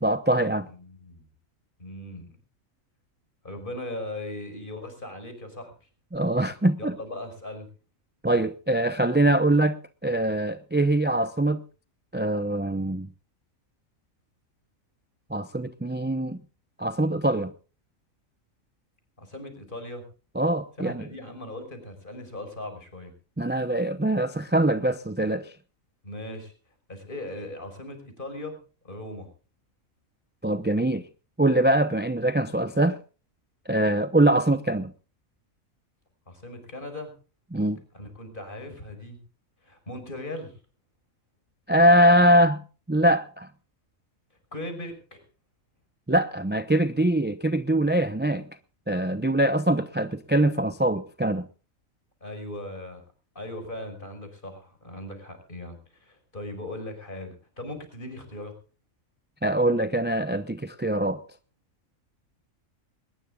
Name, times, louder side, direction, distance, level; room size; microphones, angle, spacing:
voice 1, 0.0-0.7 6.1-6.9 8.2-11.6 12.1-13.1 15.3-16.4 16.8-17.5 20.3-21.0 23.4-25.5 30.4-31.0 31.4-33.0 33.7-34.9 37.5-37.8 41.7-42.6 42.9-43.5 46.1-48.5 48.9-51.5 59.4-61.2, right 1 dB, 10° right, 0.6 m, -23 dB
voice 2, 0.7-1.3 1.8-2.4 3.4-5.9 6.8-7.7 19.2-20.1 20.8-23.1 26.0-26.5 26.9-28.6 28.8-29.3 36.3-37.1 37.9-39.2 39.6-40.5 44.5-45.2 52.2-53.0 53.3-58.5, left 1 dB, 40° left, 6.0 m, -38 dB
22.0 x 20.0 x 2.4 m
omnidirectional pair, 1.4 m